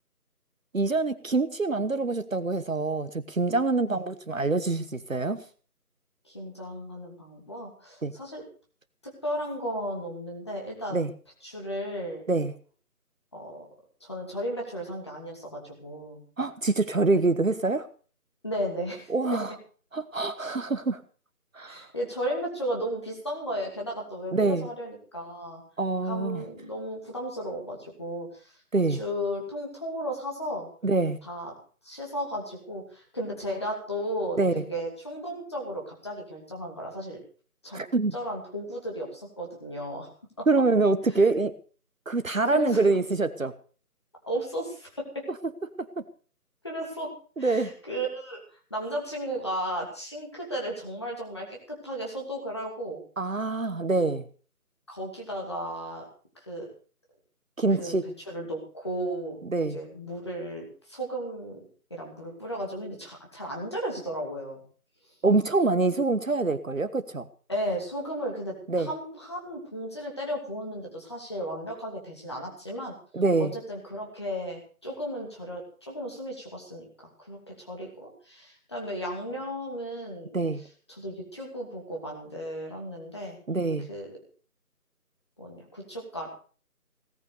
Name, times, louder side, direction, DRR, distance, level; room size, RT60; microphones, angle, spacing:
voice 1, 0.7-5.4 8.0-8.1 10.9-11.1 12.3-12.5 16.4-17.9 19.1-19.5 19.9-21.0 21.5-21.9 24.3-24.7 25.8-26.4 28.7-29.0 30.8-31.2 34.4-34.6 37.7-38.2 40.5-41.6 42.1-43.5 45.8-46.0 47.4-47.7 53.2-54.3 57.6-58.0 59.5-59.8 65.2-67.3 68.7-68.9 73.1-73.5 80.3-80.6 83.5-83.9, right 3 dB, 60° right, 10 dB, 1.3 m, -25 dB
voice 2, 6.2-8.4 9.2-11.1 11.4-12.2 13.3-13.6 14.0-16.2 18.4-19.1 21.7-25.6 26.0-28.5 28.9-30.7 31.2-31.5 31.8-37.2 37.6-37.8 38.1-40.1 40.4-40.5 41.2-41.3 42.5-42.8 44.2-44.9 46.6-47.1 47.4-48.4 48.7-53.0 54.9-56.1 56.5-56.7 57.8-58.0 58.3-59.4 59.7-61.6 61.9-64.6 67.5-72.9 73.4-76.9 77.2-80.3 80.9-83.4 83.9-84.2 85.4-86.3, equal, 15° left, -1 dB, 2.7 m, -34 dB
18.0 x 9.3 x 6.8 m, 0.41 s
figure-of-eight pair, 175°, 46 cm